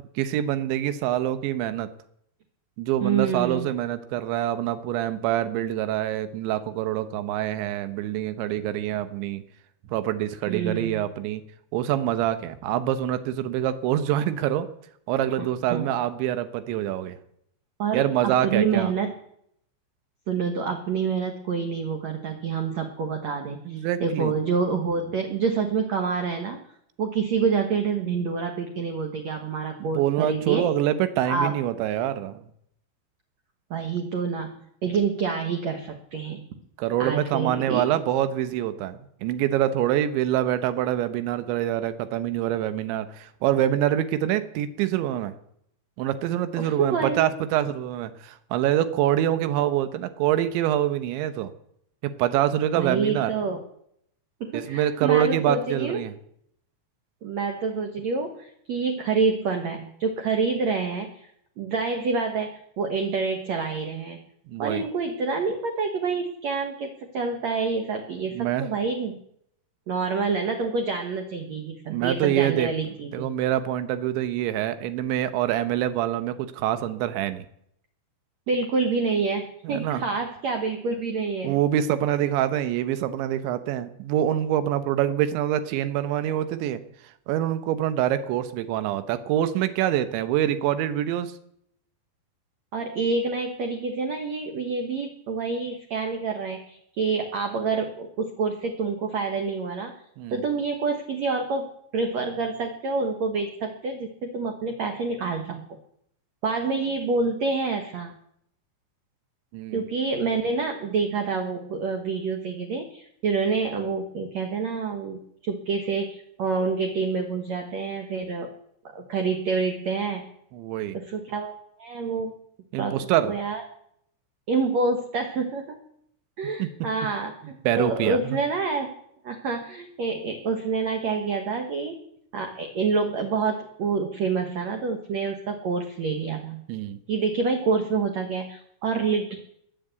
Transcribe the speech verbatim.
किसी बंदे की सालों की मेहनत, जो बंदा सालों से हम्म। मेहनत कर रहा है, अपना पूरा एम्पायर बिल्ड करा है, लाखों करोड़ों कमाए हैं, बिल्डिंगें खड़ी करी हैं अपनी, प्रॉपर्टीज खड़ी करी है हम्म। अपनी, वो सब मजाक है। आप बस उनतीस रुपए का कोर्स ज्वाइन करो और अगले दो साल में आप भी अरबपति हो जाओगे। और यार मजाक है अपनी क्या? मेहनत, सुनो तो अपनी मेहनत कोई नहीं वो करता कि हम सबको बता दें। एग्जैक्टली। देखो जो होते, जो सच में कमा रहे हैं ना, वो किसी को जाके ऐसे ढिंडोरा पीट के नहीं बोलते कि आप हमारा कोर्स बोलना छोड़ो, खरीदिए। अगले पे टाइम ही नहीं आप, होता यार। वही तो ना, लेकिन क्या ही कर सकते हैं। करोड़ में आजकल कमाने वाला ये, बहुत बिजी होता है, इनकी तरह थोड़ा ही वेला बैठा पड़ा वेबिनार करे जा रहा है, खत्म ही नहीं हो रहा है वेबिनार। और वेबिनार भी कितने, तीस तीस रुपए में, उनतीस उनतीस रुपए में, वही। पचास पचास रुपए में। मतलब ये तो कौड़ियों के भाव बोलते हैं ना, कौड़ी के भाव भी नहीं है ये तो। ये पचास रुपए का वही वेबिनार, तो। इसमें मैं करोड़ तो की बात सोच चल रही हूँ, रही है। मैं तो सोच रही हूँ कि ये खरीद कौन रहा है, जो खरीद रहे हैं जाहिर सी बात है वो इंटरनेट चला ही रहे हैं। और वही। इनको इतना नहीं पता है कि भाई स्कैम कैसे चलता है, ये सब ये सब मैं तो भाई नॉर्मल है ना, तुमको जानना चाहिए, ये सब मैं ये तो सब ये जानने देख वाली चीजें। देखो, मेरा पॉइंट ऑफ व्यू तो ये है, इनमें और एमएलए वालों में कुछ खास अंतर है नहीं। बिल्कुल भी नहीं है है ना? खास क्या, बिल्कुल भी नहीं है। वो भी सपना दिखाते हैं, ये भी सपना दिखाते हैं। वो उनको अपना प्रोडक्ट बेचना होता है, चेन बनवानी होती थी, और उनको अपना डायरेक्ट कोर्स बिकवाना होता है। कोर्स में क्या देते हैं? वो ये रिकॉर्डेड वीडियोस। और एक ना एक तरीके से ना ये ये भी वही स्कैम ही कर रहे हैं कि आप अगर उस कोर्स से तुमको फायदा नहीं हुआ ना, तो हम्म। तुम ये कोर्स किसी और को प्रेफर कर सकते हो, उनको बेच सकते हो, जिससे तुम अपने पैसे निकाल सको। बाद में ये बोलते हैं ऐसा। हम्म। क्योंकि मैंने ना देखा था वो वीडियो देखे थे, जिन्होंने वो कहते हैं ना, चुपके से अ, उनके टीम में घुस जाते हैं, फिर अ, खरीदते वरीदते हैं। वही। उसको क्या बोलते हैं वो प्रोसेस इम्पोस्टर। को यार, इम्पोस्टर। हाँ तो पैरोपिया। उसने ना हाँ, ए- ए- उसने ना क्या किया था कि हाँ, इन लोग बहुत फेमस था ना, तो उसने उसका कोर्स ले लिया था हम्म। कि देखिए भाई कोर्स में होता क्या है। और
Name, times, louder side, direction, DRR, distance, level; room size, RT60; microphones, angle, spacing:
voice 1, 0.2-1.9 2.8-9.4 9.9-11.4 11.7-14.7 15.1-17.1 17.9-18.9 23.7-24.3 29.8-32.4 36.8-45.3 46.0-51.5 52.0-53.3 54.5-56.1 64.5-64.8 68.3-68.7 71.9-72.7 73.1-77.5 79.6-80.0 81.4-86.8 87.3-91.3 100.2-100.4 109.5-109.8 120.5-121.0 122.7-123.4 126.6-126.7 127.4-128.4 136.7-137.0, right 12 dB, 90° right, 12 dB, 3.4 m, -25 dB
voice 2, 3.0-3.7 10.5-11.0 15.4-15.9 17.8-19.1 20.3-26.6 27.0-30.7 31.3-31.5 33.7-34.6 34.8-36.4 37.0-37.8 46.6-47.3 52.8-53.6 54.4-56.0 57.2-61.3 61.6-64.2 64.6-69.2 69.9-73.3 78.5-81.6 92.7-99.9 100.3-105.6 106.4-108.1 109.7-118.5 118.9-120.3 120.9-122.3 122.8-123.0 123.3-123.6 124.5-125.8 126.4-128.9 129.2-132.0 132.3-136.6 137.1-139.4, right 4 dB, 60° right, 4 dB, 1.9 m, -27 dB
22.0 x 7.7 x 8.1 m, 0.70 s
omnidirectional pair, 5.1 m